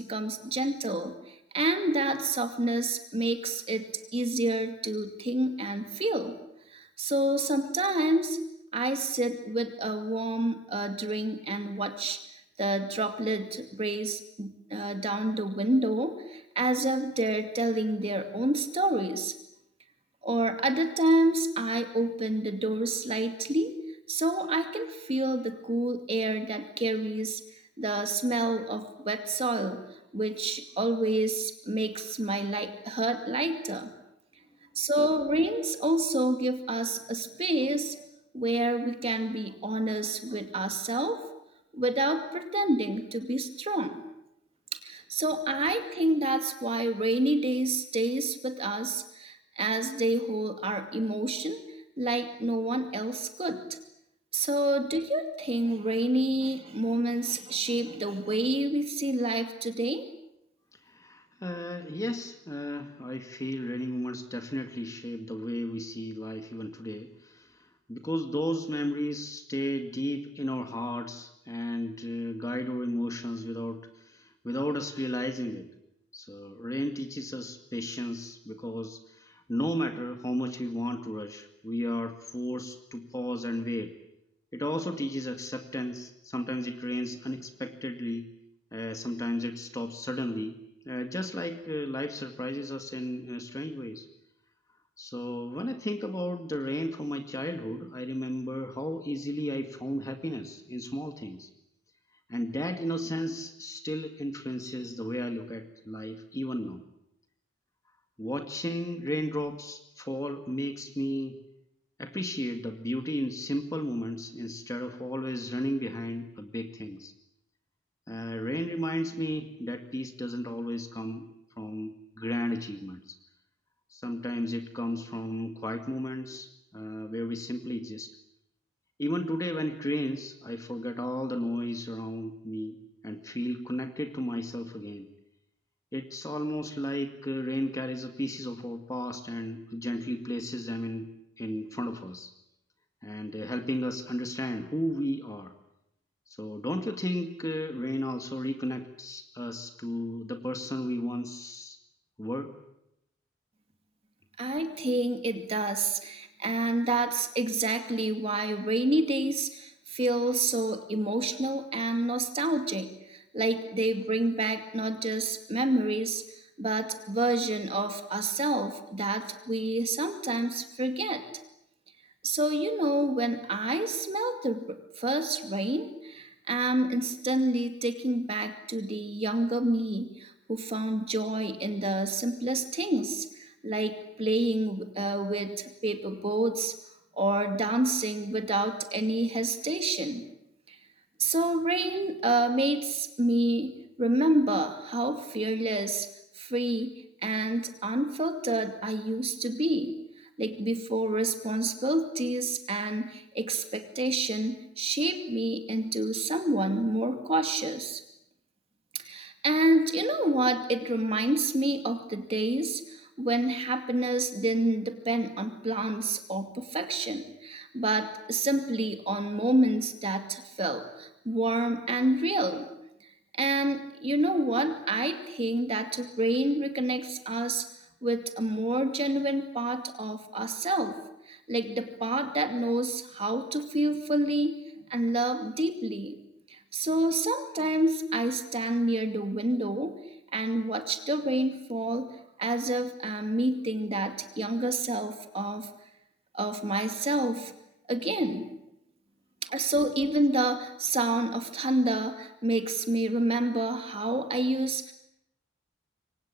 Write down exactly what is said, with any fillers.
becomes gentle, and that softness makes it easier to think and feel. So sometimes I sit with a warm uh, drink and watch the droplet race uh, down the window as if they're telling their own stories. Or other times I open the door slightly so I can feel the cool air that carries the smell of wet soil, which always makes my light heart lighter. So rains also give us a space where we can be honest with ourselves without pretending to be strong. So I think that's why rainy days stays with us as they hold our emotion like no one else could. So do you think rainy moments shape the way we see life today? Uh, yes, uh, I feel rainy moments definitely shape the way we see life even today because those memories stay deep in our hearts and uh, guide our emotions without without us realizing it. So rain teaches us patience because no matter how much we want to rush, we are forced to pause and wait. It also teaches acceptance. Sometimes it rains unexpectedly, uh, sometimes it stops suddenly, uh, just like uh, life surprises us in uh, strange ways. So, when I think about the rain from my childhood, I remember how easily I found happiness in small things. And that innocence still influences the way I look at life even now. Watching raindrops fall makes me appreciate the beauty in simple moments instead of always running behind the big things. Uh, rain reminds me that peace doesn't always come from grand achievements. Sometimes it comes from quiet moments uh, where we simply exist. Even today, when it rains, I forget all the noise around me and feel connected to myself again. It's almost like uh, rain carries a pieces of our past and gently places them in, in front of us and uh, helping us understand who we are. So, don't you think uh, rain also reconnects us to the person we once were? I think it does, and that's exactly why rainy days feel so emotional and nostalgic. Like they bring back not just memories, but version of ourselves that we sometimes forget. So, you know, when I smell the r- first rain, I'm instantly taken back to the younger me who found joy in the simplest things, like playing uh, with paper boats or dancing without any hesitation. So, rain uh, makes me remember how fearless, free, and unfiltered I used to be, like before responsibilities and expectation shaped me into someone more cautious. And you know what? It reminds me of the days when happiness didn't depend on plans or perfection, but simply on moments that felt warm and real. And you know what? I think that rain reconnects us with a more genuine part of ourselves, like the part that knows how to feel fully and love deeply. So sometimes I stand near the window and watch the rain fall as if I'm meeting that younger self of, of myself again. So even the sound of thunder makes me remember how I used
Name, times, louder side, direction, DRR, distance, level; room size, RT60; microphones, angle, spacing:
voice 1, 0.0-3.9 4.1-6.3 6.7-8.4 8.7-19.3 20.2-23.7 24.1-27.4 27.8-33.9 34.8-38.0 38.3-41.2 41.7-43.9 44.8-51.6 52.0-53.6 54.3-60.1 154.4-166.2 166.6-171.2 172.2-186.7 187.2-190.2 190.7-190.8 191.2-193.7 194.0-196.1 196.3-196.9 197.2-199.9 200.4-208.0 208.9-222.7 223.3-227.7 228.0-231.0 231.3-234.6 234.9-236.2 236.5-239.9 240.3-242.1 242.4-245.7 246.3-247.5 247.9-248.5 249.4-254.9, right 1 dB, 30° right, 7 dB, 2.4 m, -28 dB
voice 2, 60.9-67.5 67.9-75.7 76.1-84.0 84.5-88.3 88.7-90.6 90.9-94.1 95.0-101.5 102.3-106.8 108.2-111.4 112.0-117.1 118.1-123.2 123.9-128.1 129.0-132.8 133.0-135.1 135.9-141.1 141.4-142.3 143.0-145.5 146.4-151.8 152.2-152.5, equal, 20° left, 7 dB, 2.1 m, -34 dB
27.5 x 24.0 x 8.9 m, 0.82 s
head